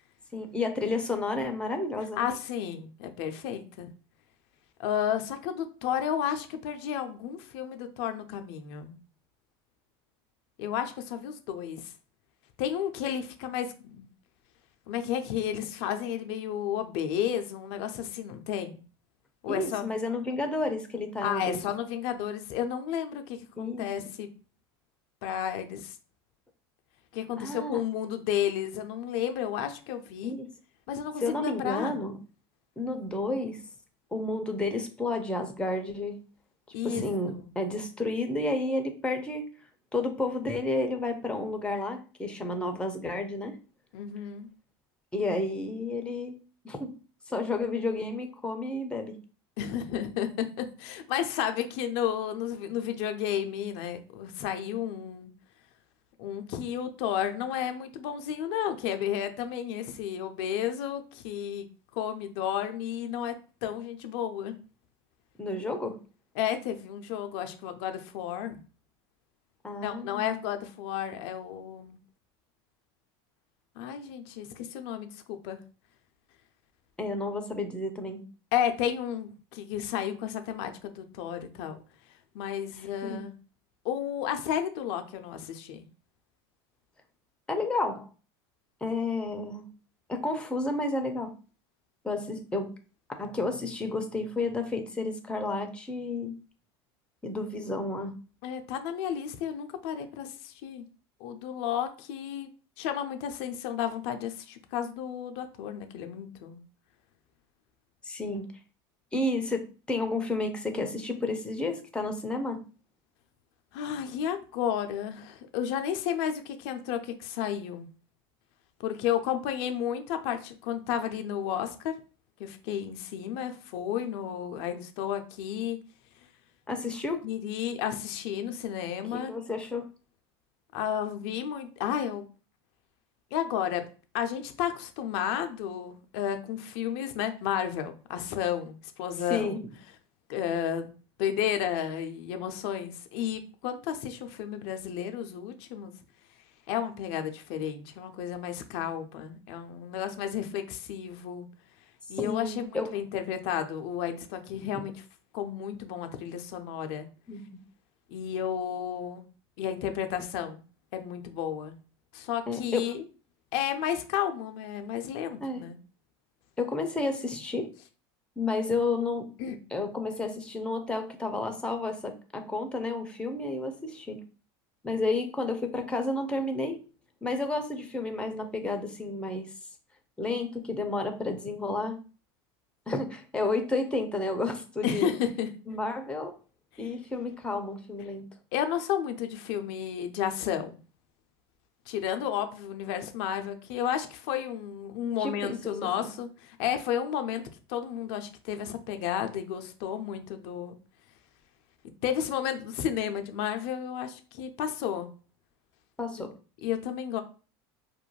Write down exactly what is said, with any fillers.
Sim, e a trilha sonora é maravilhosa, Ah, né? sim, é perfeita. Ah, só que o do Thor, eu acho que eu perdi algum filme do Thor no caminho. Eu acho que eu só vi os dois. Tem um que ele fica mais. Como é que é que eles fazem ele meio obeso, um negócio assim, não tem? Ou é Isso, só. mas é no Vingadores que ele tá Ah, é só obeso. no Vingadores. Eu não lembro o que que Isso. acontece pra eles. O que aconteceu com o Ah, mundo deles. Eu não lembro, eu acho que eu vi, isso. mas eu não Se eu consigo não me lembrar. engano, no dois o mundo dele explode, Asgard, tipo assim, Isso. é destruído e aí ele perde todo o povo dele e ele vai pra um lugar lá que chama Nova Asgard, né? Uhum. E aí ele só joga videogame, come e bebe. Mas sabe que no, no, no videogame, né, saiu um, um que o Thor não é muito bonzinho, não, que é, é também esse obeso que come, dorme e não é tão gente boa. No jogo? É, teve um jogo, acho que o God of War. Não, não é Ah, God of War, é o. Ai, gente, esqueci o nome, desculpa. é, eu não vou saber dizer também. É, tem um que, que saiu com essa temática do Thor e tal. Mas ah, o, a série do Loki eu não assisti. É legal. É, é confusa, mas é legal. Eu assis- eu, a que eu assisti e gostei foi a da Feiticeira Escarlate e, e do Visão lá. É, tá na minha lista e eu nunca parei pra assistir. O do Loki chama muita atenção, dá vontade de assistir por causa do, do ator, né? Que ele é muito. Sim. E você tem algum filme aí que você quer assistir por esses dias que tá no cinema? Ah, e agora? Eu já nem sei mais o que que entrou, o que que saiu. Porque eu acompanhei muito a parte quando tava ali no Oscar, que eu fiquei em cima, fui no. Ainda estou aqui, Assistiu? O iri assistir no que que cinema. você achou? Ah, vi muito. Ah, eu. E agora? A gente tá acostumado eh, com filmes, né? Marvel, ação, explosão, Sim. doideira e emoções. E quando tu assiste um filme brasileiro, os últimos, é uma pegada diferente, é uma coisa mais calma, é um negócio mais reflexivo. E eu achei Sim. muito bem Eu, interpretado. O Ainda Estou Aqui realmente ficou muito bom a trilha sonora. E, eu... e a interpretação é muito boa. Só é, eu, que é mais calmo, né? É mais lento, é, né? eu comecei a assistir, mas eu não. Eu comecei a assistir no hotel que tava lá salvo essa, a conta, né? O filme, aí eu assisti. Mas aí, quando eu fui pra casa, eu não terminei. Mas eu gosto de filme mais na pegada, assim, mais lento, que demora pra desenrolar. É oito e oitenta, né? Eu gosto de Marvel e filme calmo, filme lento. Eu não sou muito de filme de ação. Tirando, óbvio, o universo Marvel, que eu acho que foi um, um Tipo isso, momento você sabe? nosso. É, foi um momento que todo mundo acho que teve essa pegada e gostou muito do. E teve esse momento do cinema de Marvel, eu acho que passou. Passou. E eu também gosto.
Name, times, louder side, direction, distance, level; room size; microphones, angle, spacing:
voice 1, 0.3-2.3 19.5-21.6 23.6-23.8 27.4-27.8 30.2-30.5 31.2-32.1 32.8-33.6 34.1-36.2 36.8-39.5 39.9-43.6 45.1-46.4 46.6-47.0 47.3-49.2 65.4-66.0 69.6-70.3 77.0-78.2 83.0-83.2 87.5-88.1 88.8-89.7 90.1-91.3 92.0-92.7 93.2-96.3 97.2-98.1 108.0-108.5 109.1-112.6 126.7-127.2 129.1-129.9 139.3-139.6 152.2-153.0 157.3-157.5 162.5-162.9 165.4-165.7 166.6-167.7 168.4-169.3 169.7-174.2 174.8-176.8 177.2-179.5 180.2-182.0 182.9-185.1 185.7-186.4 186.8-188.2 195.2-196.1 206.0-206.3, left 2 dB, 10° left, 0.5 m, -31 dB
voice 2, 2.2-3.9 4.8-9.0 10.6-11.9 12.6-14.1 14.9-18.8 19.4-19.9 21.2-24.3 25.2-26.0 27.1-30.3 30.9-32.0 36.7-37.0 37.4-37.5 43.9-44.5 49.6-55.3 56.2-61.7 61.9-63.3 63.6-64.5 66.4-68.6 69.8-72.0 73.8-75.6 78.5-81.8 82.3-83.3 83.8-85.8 98.4-100.8 101.2-102.5 102.8-106.6 113.7-117.9 118.8-122.0 122.4-125.8 127.2-129.3 130.7-132.3 133.3-133.9 134.1-139.5 140.3-140.9 141.2-145.9 146.7-151.5 152.1-155.0 155.3-157.1 158.1-159.3 159.6-160.6 160.9-161.8 162.1-163.0 163.5-165.8 169.4-169.6 184.8-185.5 186.7-186.9 188.5-190.8 191.9-197.4 197.7-200.7 202.0-205.1 206.6-207.2, left 10 dB, 65° left, 0.4 m, -32 dB
2.4 x 2.1 x 3.0 m
hypercardioid pair, 95°, 14 cm